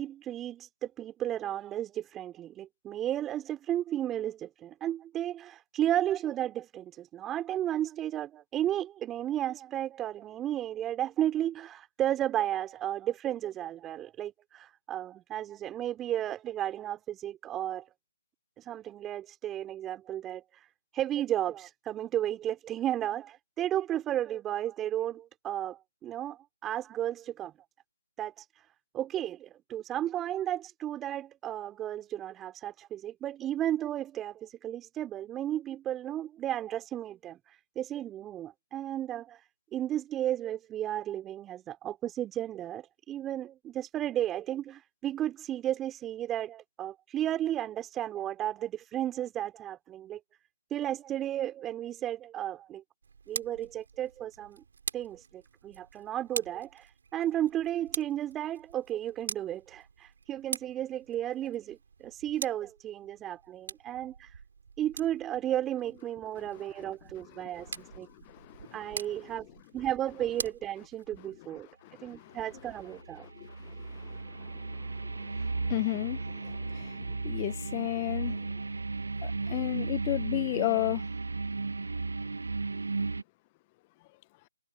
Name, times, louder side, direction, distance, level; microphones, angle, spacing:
voice 1, 0.0-17.9 18.6-20.7 20.9-27.5 28.2-28.7 28.9-39.5 39.7-50.2 50.7-52.8 53.3-54.6 54.9-64.4 64.8-68.1 68.7-69.5 69.7-71.7 72.0-73.3, right 12 dB, 10° right, 4.0 m, -33 dB
Tick, 53.0-71.5, right 5 dB, 50° right, 8.0 m, -44 dB
voice 2, 72.0-72.4 73.4-73.5 74.0-74.2 74.6-78.4 79.2-81.0, left 22 dB, 20° left, 1.0 m, -33 dB
sound 1, 72.6-83.2, right 3 dB, 65° right, 1.7 m, -35 dB
figure-of-eight pair, 150°, 0 cm